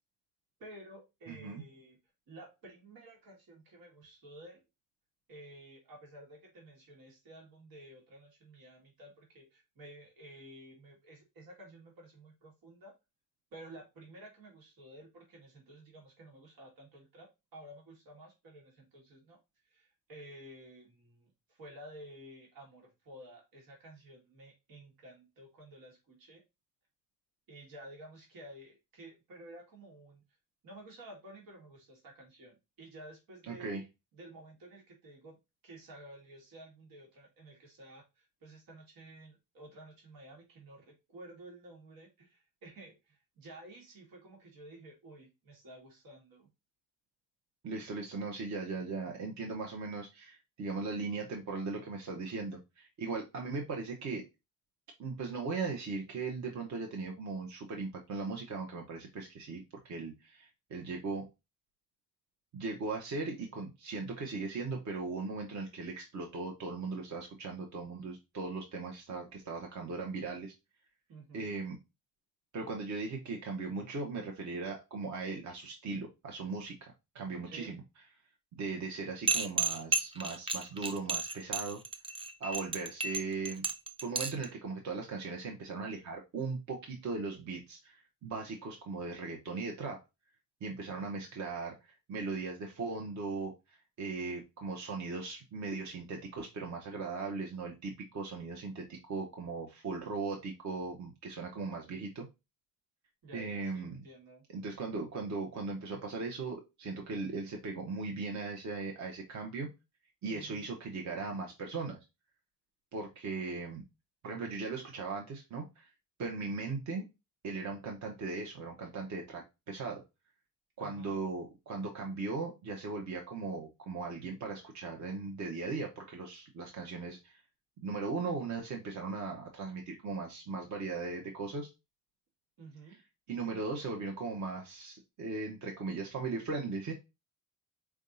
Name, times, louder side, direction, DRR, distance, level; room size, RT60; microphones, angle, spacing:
voice 1, 0.6-2.0 2.3-4.6 5.3-12.9 13.5-19.4 19.6-26.4 27.5-30.2 30.6-33.8 34.1-35.4 35.6-46.5 71.1-71.5 77.4-77.7 90.9-91.1 103.2-104.5 110.2-110.7 120.8-121.2 132.6-133.0, right 1 dB, 85° right, -1 dB, 2.0 m, -52 dB
voice 2, 1.3-1.6 33.4-33.8 47.6-54.2 55.0-61.3 62.5-70.5 71.3-71.8 72.5-77.8 78.5-81.8 82.4-83.6 84.0-90.0 90.6-102.3 103.3-104.0 104.5-109.7 110.2-112.0 112.9-113.8 114.2-115.9 116.2-117.0 117.4-120.0 120.8-127.4 127.8-131.7 133.3-136.9, right 4 dB, 55° right, 1 dB, 1.0 m, -38 dB
sound 1, 79.3-84.5, right 3 dB, 15° right, 0.4 m, -32 dB
4.6 x 3.5 x 2.6 m, 0.24 s
wide cardioid pair, 160°, 34 cm